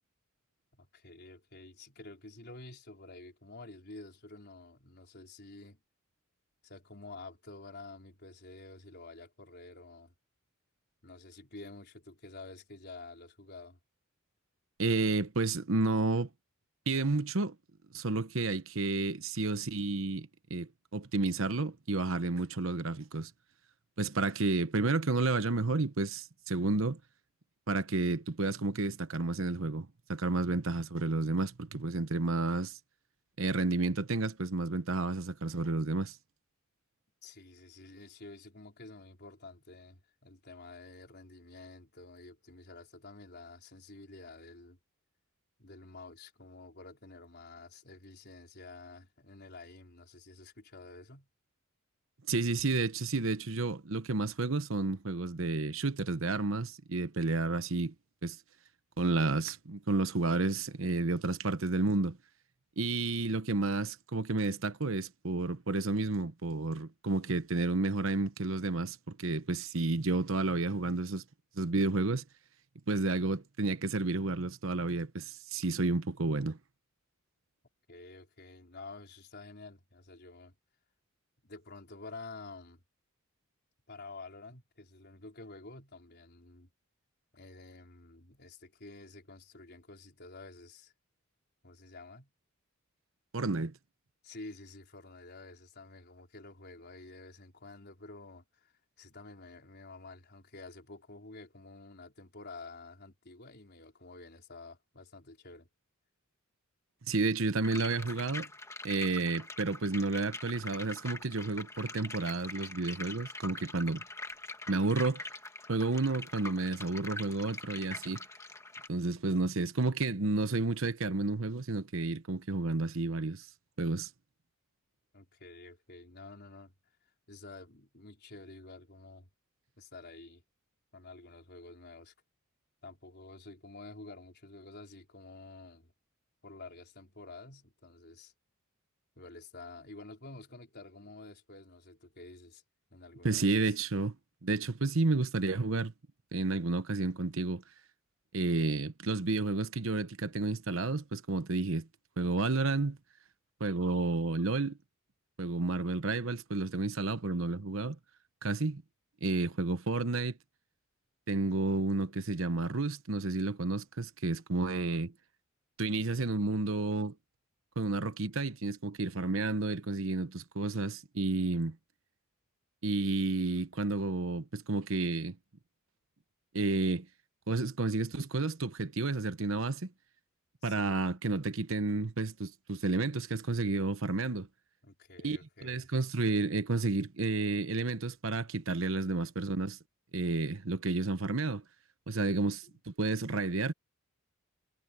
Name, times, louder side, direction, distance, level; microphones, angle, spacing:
voice 1, 0.7-5.8 6.6-10.1 11.0-13.8 37.2-44.8 45.6-51.3 77.9-80.5 81.4-82.8 83.9-86.7 87.3-90.9 91.6-92.3 94.2-98.7 99.0-105.7 125.1-126.7 127.3-129.3 129.8-130.4 130.9-132.1 132.8-135.9 136.4-138.3 139.2-142.6 142.9-143.7 180.6-181.1 184.8-185.9 192.4-192.8, left 3 dB, 50° left, 4.7 m, -50 dB
voice 2, 14.8-16.3 16.9-17.5 17.9-23.3 24.0-27.0 27.7-32.8 33.4-36.2 52.3-57.9 58.2-58.4 59.0-62.2 62.8-71.2 71.6-72.2 72.9-76.6 93.3-93.7 107.1-108.5 108.8-114.0 114.7-115.2 115.7-118.2 118.9-123.5 123.8-124.1 143.2-144.1 144.4-145.9 146.3-147.6 148.3-151.9 152.2-153.0 153.6-154.8 155.4-158.0 158.4-158.8 159.2-160.3 161.3-165.1 165.8-167.1 167.8-171.8 172.8-175.4 176.5-177.1 177.5-179.9 180.6-184.5 185.2-189.8 190.1-191.6 192.1-193.7, right 3 dB, 65° right, 1.0 m, -31 dB
sound 1, 107.6-118.9, left 2 dB, 15° left, 1.5 m, -44 dB
head